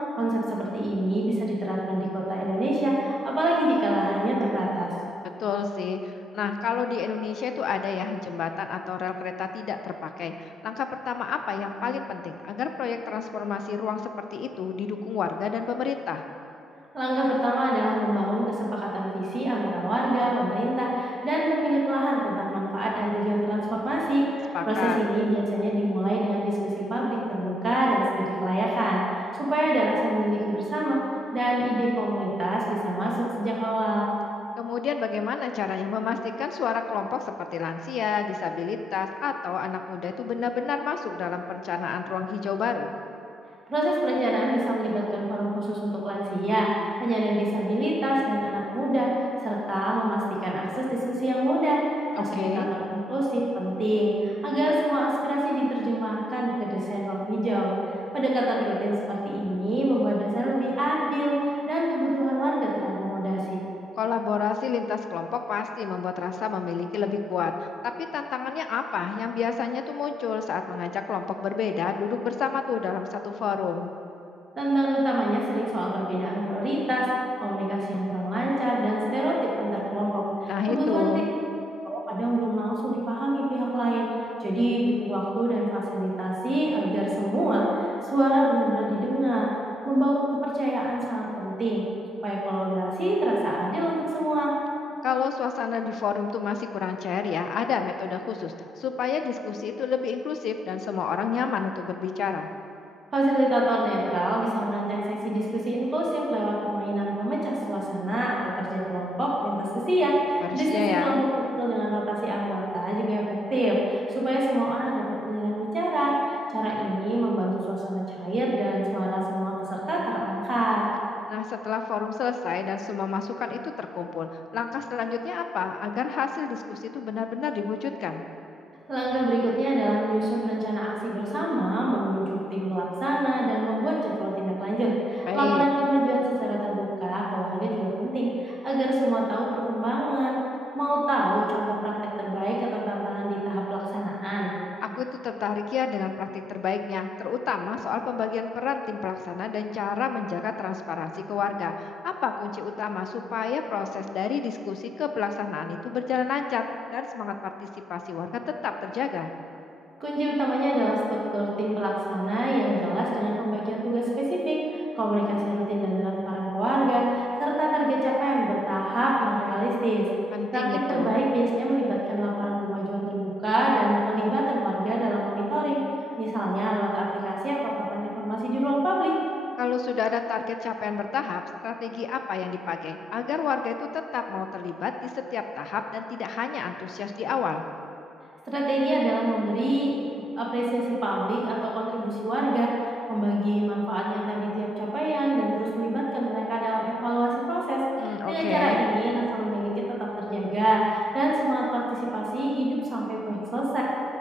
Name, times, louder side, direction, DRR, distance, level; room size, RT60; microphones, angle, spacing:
voice 1, 0.2-4.9 16.9-31.0 31.3-34.1 43.7-57.7 58.1-63.6 74.6-77.1 77.4-81.2 81.8-84.1 84.4-89.5 89.8-91.8 92.2-94.5 103.1-111.3 111.5-120.8 128.9-140.4 140.7-144.5 160.0-170.1 170.5-175.8 176.2-179.1 188.5-189.9 190.4-197.8 198.3-203.8, right 1 dB, 35° right, -4 dB, 1.8 m, -26 dB
voice 2, 5.4-16.2 24.5-25.0 34.6-42.9 52.2-52.7 64.0-73.9 80.5-81.3 95.0-102.5 110.4-111.2 121.3-128.2 135.3-135.6 144.8-158.3 158.6-159.3 170.3-171.2 179.6-187.6 198.0-198.8, left 6 dB, 70° left, 7 dB, 0.4 m, -29 dB
7.5 x 4.6 x 5.1 m, 2.6 s
cardioid pair, 90°, 0 cm